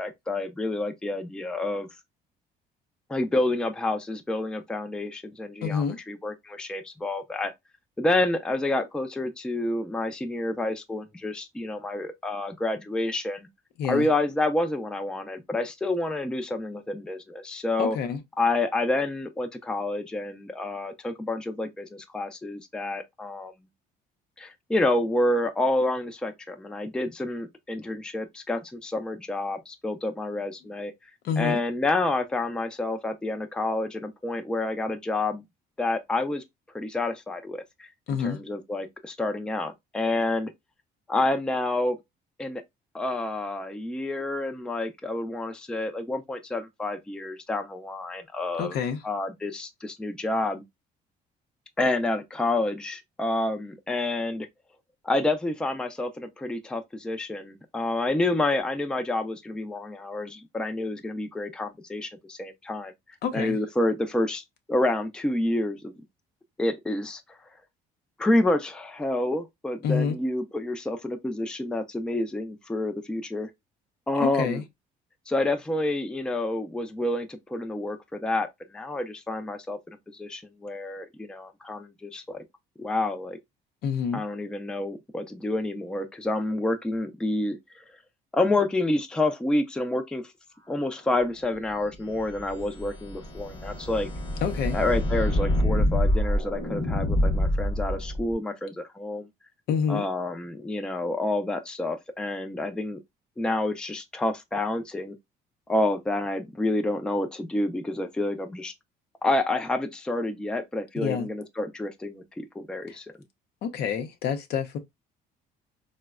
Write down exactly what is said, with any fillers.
I really like the idea of like building up houses, building up foundations and Mhm. geometry, working with shapes of all of that. But then as I got closer to my senior year of high school and just, you know, my uh, graduation, I Yeah. realized that wasn't what I wanted, but I still wanted to do something within business. So Okay. I, I then went to college and uh, took a bunch of like business classes that um, you know, were all along the spectrum. And I did some internships, got some summer jobs, built up my resume. Mhm. And now I found myself at the end of college at a point where I got a job that I was pretty satisfied with in Mhm. terms of like starting out. And I'm now in a year and like I would want to say like one point seven five years down the line of Okay. uh, this this new job and out of college. Um, and I definitely find myself in a pretty tough position. Uh, I knew my I knew my job was going to be long hours, but I knew it was going to be great compensation at the same time. I knew Okay. the first the first around two years of it is pretty much hell, but then Mhm. you put yourself in a position that's amazing for the future. Um, Okay. so I definitely, you know, was willing to put in the work for that, but now I just find myself in a position where, you know, I'm kind of just like, wow, like I Mhm. don't even know what to do anymore because I'm working the I'm working these tough weeks and I'm working f- almost five to seven hours more than I was working before, and that's like that Okay. right there is like four to five dinners that I could have had with like my friends out of school, my friends at home, Mhm. um, you know, all of that stuff. And I think now it's just tough balancing all of that. I really don't know what to do because I feel like I'm just I, I haven't started yet, but I feel like I'm Yeah. gonna start drifting with people very soon. Okay. That's definitely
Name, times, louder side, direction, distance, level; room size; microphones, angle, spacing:
voice 1, 0.0-1.9 3.1-7.5 8.0-13.5 13.9-18.0 18.4-23.5 24.4-30.9 31.4-35.4 35.8-36.4 36.7-37.6 38.1-40.5 41.1-42.0 42.4-42.6 42.9-48.7 49.0-50.6 51.8-54.5 55.0-62.9 63.3-64.4 64.7-66.0 66.6-67.2 68.2-73.5 74.1-74.6 75.3-82.4 82.8-83.4 84.1-87.6 88.3-90.3 90.7-94.1 94.7-99.3 99.9-103.0 103.4-105.2 105.7-108.7 109.2-113.1, left 2 dB, 5° left, 0.4 m, -28 dB
voice 2, 5.6-6.0 13.8-14.1 17.8-18.2 31.2-31.6 38.1-38.4 48.6-49.0 63.2-63.6 69.8-70.2 74.2-74.6 83.8-84.2 94.4-94.8 99.7-100.0 111.0-111.3 112.9-113.0 113.6-114.8, left 7 dB, 75° left, 0.7 m, -28 dB
sound 1, 92.0-98.3, left 1 dB, 30° left, 0.8 m, -26 dB
3.9 x 2.1 x 2.2 m
cardioid pair, 110°, 17 cm